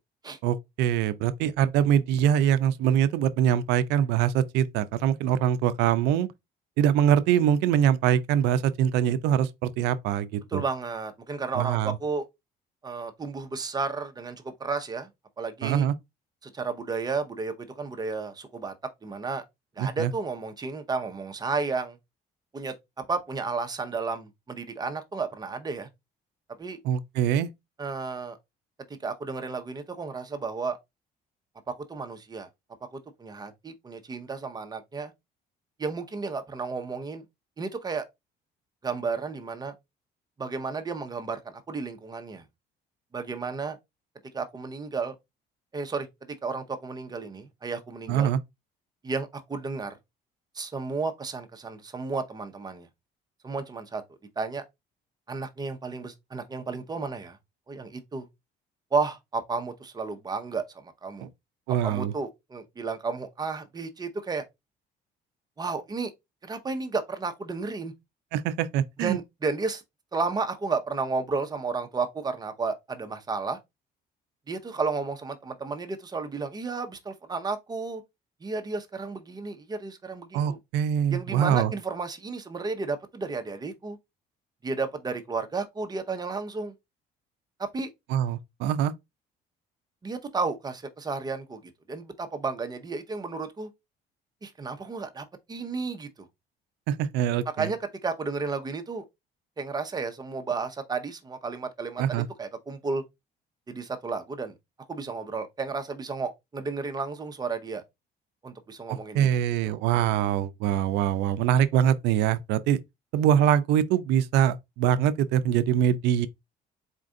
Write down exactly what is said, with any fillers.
Oke, berarti ada media yang sebenarnya itu buat menyampaikan bahasa cinta, karena mungkin orang tua kamu tidak mengerti mungkin menyampaikan bahasa cintanya itu harus seperti apa Betul gitu. banget, mungkin karena orang Wah, tuaku, eee, tumbuh besar dengan cukup keras ya, heeh apalagi heeh, secara budaya, budayaku itu kan budaya suku Batak di mana nggak ada iya, tuh ngomong cinta, ngomong sayang, punya apa, punya alasan dalam mendidik anak tuh nggak pernah ada ya. Tapi, oke, eee, ketika aku dengerin lagu ini tuh aku ngerasa bahwa papaku tuh manusia, papaku tuh punya hati, punya cinta sama anaknya, yang mungkin dia nggak pernah ngomongin. Ini tuh kayak gambaran di mana bagaimana dia menggambarkan aku di lingkungannya. Bagaimana ketika aku meninggal eh, sorry, ketika orang tuaku meninggal ini, ayahku heeh meninggal, heeh, yang aku dengar semua kesan-kesan semua teman-temannya, semua cuman satu, ditanya, "Anaknya yang paling bes anaknya yang paling tua mana ya?" "Oh yang itu." "Wah, papamu tuh selalu bangga sama kamu. Papamu wow, tuh, eee, bilang kamu A, B, C." Itu kayak, wow, ini kenapa ini nggak pernah aku dengerin? Dan dan dia s selama aku nggak pernah ngobrol sama orang tuaku karena aku a- ada masalah, dia tuh kalau ngomong sama teman-temannya dia tuh selalu bilang, "Iya habis telepon anakku, iya dia sekarang begini, iya dia sekarang begitu." oke, Yang di mana wow, informasi ini sebenarnya dia dapat tuh dari adik-adikku, dia dapat dari keluargaku, dia tanya langsung. Tapi wow, heeh heeh, dia tuh tahu kase keseharianku gitu dan betapa bangganya dia, itu yang menurutku, "Ih kenapa aku nggak dapet ini?" Gitu. Makanya oke, ketika aku dengerin lagu ini tuh, kayak ngerasa ya semua bahasa tadi, semua kalimat-kalimat heeh tadi heeh, tuh kayak kekumpul jadi satu lagu dan aku bisa ngobrol kayak ngerasa bisa ngo ngedengerin langsung suara dia untuk bisa ngomongin oke, ini gitu. wow wow wow wow, menarik banget nih ya, berarti sebuah lagu itu bisa banget gitu ya menjadi media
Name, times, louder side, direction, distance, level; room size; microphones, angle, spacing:
voice 1, 0.4-6.3 6.8-10.6 11.6-12.0 15.6-15.9 19.8-20.1 26.8-27.5 48.1-48.4 61.2-61.3 61.7-62.1 68.3-69.2 80.3-81.7 88.1-88.9 96.9-97.7 102.0-102.3 108.9-112.8 113.1-116.3, right 10 dB, 90° right, 0.5 m, -24 dB
voice 2, 10.5-12.2 12.8-15.1 15.4-15.9 16.4-18.7 19.0-19.4 19.8-22.0 22.5-25.9 26.6-26.8 27.8-28.4 29.0-30.8 31.9-32.5 32.9-35.1 35.8-37.2 37.6-38.0 38.8-39.8 40.4-42.4 43.1-43.8 44.3-45.1 45.7-46.1 46.4-48.3 49.0-49.9 50.5-52.9 53.4-54.0 54.4-54.6 55.3-57.4 57.7-58.3 58.9-61.3 61.8-64.4 65.6-66.1 66.4-67.9 69.0-69.8 70.1-73.6 74.5-78.0 78.4-80.6 81.1-84.0 84.6-86.7 87.6-87.9 90.0-91.6 91.9-93.7 94.4-96.1 97.5-99.0 99.6-103.0 103.7-104.5 104.9-107.8 108.4-109.7, right 4 dB, 25° right, 0.8 m, -32 dB
4.4 x 2.5 x 3.6 m
cardioid pair, 110°, 17 cm